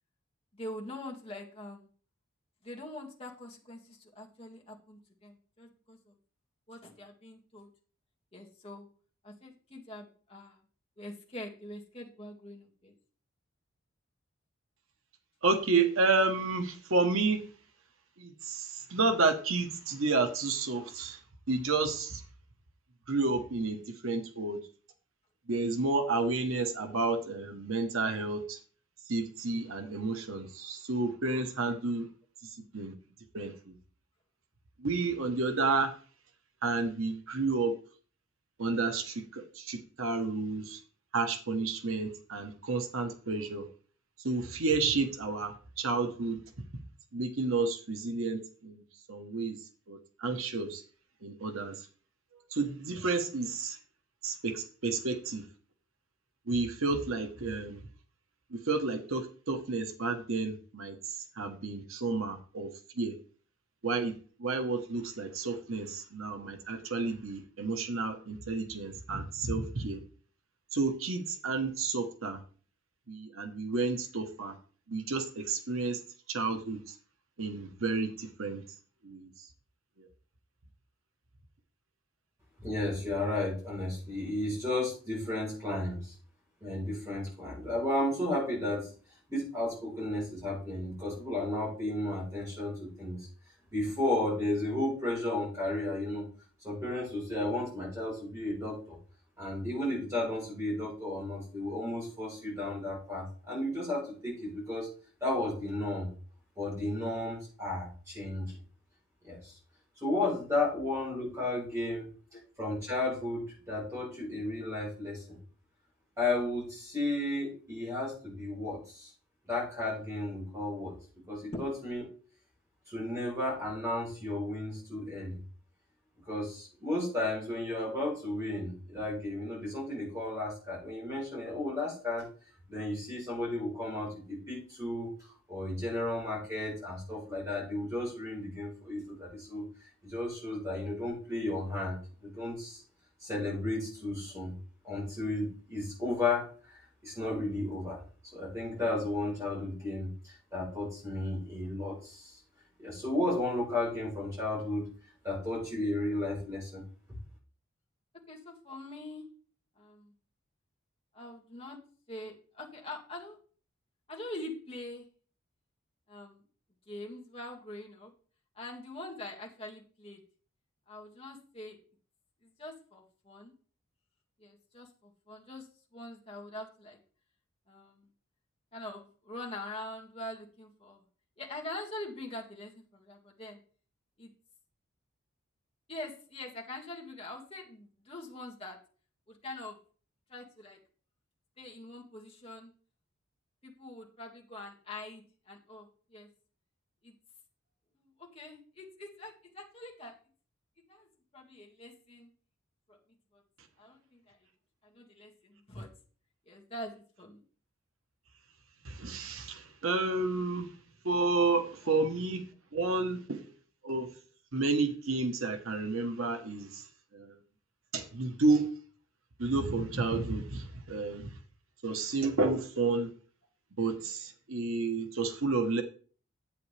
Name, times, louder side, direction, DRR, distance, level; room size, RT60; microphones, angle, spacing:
voice 1, 0.5-1.9 2.6-6.1 6.7-7.7 8.3-8.9 9.2-10.6 11.0-12.9 112.3-112.4 121.5-121.6 158.3-159.2 159.8-160.1 161.1-161.8 162.1-163.4 164.1-165.0 166.1-166.4 166.9-168.1 168.6-170.2 170.9-171.8 172.4-173.5 174.4-175.7 175.9-177.0 177.7-178.0 178.7-181.0 181.4-183.6 184.2-184.3 185.9-188.8 189.3-189.8 190.3-190.8 191.6-192.7 193.6-196.3 197.0-197.1 198.0-200.2 200.9-201.1 201.3-202.3 202.9-203.0 203.3-203.4 203.8-204.4 204.8-205.9 206.5-207.4 211.8-212.0, left 1 dB, 25° left, -1 dB, 2.0 m, -44 dB
voice 2, 15.4-17.4 18.2-21.2 21.5-22.2 23.1-24.6 25.5-28.6 29.1-32.1 32.7-32.9 33.3-33.7 34.8-35.9 36.6-37.7 38.6-40.8 41.1-43.7 44.2-46.4 47.1-48.8 49.1-49.6 49.9-50.8 51.2-51.9 52.5-53.8 54.2-55.4 56.5-57.8 58.5-63.2 63.8-70.0 70.7-72.4 73.1-74.5 74.9-76.0 76.3-76.9 77.4-78.6 79.0-79.3 80.0-80.1 208.8-210.7 211.0-212.4 212.7-213.5 213.8-214.1 214.5-216.8 217.1-217.4 217.9-218.7 219.4-221.3 221.8-223.1 223.8-225.8, right 3 dB, 85° right, 7 dB, 1.1 m, -31 dB
voice 3, 82.6-86.1 86.6-88.9 89.3-93.3 93.7-96.2 96.6-99.0 99.4-104.9 105.2-106.1 106.6-108.6 109.2-109.6 110.0-112.1 112.6-115.4 116.2-119.1 119.5-121.0 121.3-122.0 122.9-125.4 126.3-132.3 132.7-135.1 135.5-139.6 140.0-142.8 143.2-144.5 144.8-148.0 148.3-152.4 152.8-154.9 155.2-156.8, left 2 dB, 15° right, -5 dB, 4.6 m, -33 dB
10.5 x 8.4 x 3.3 m, 0.41 s
head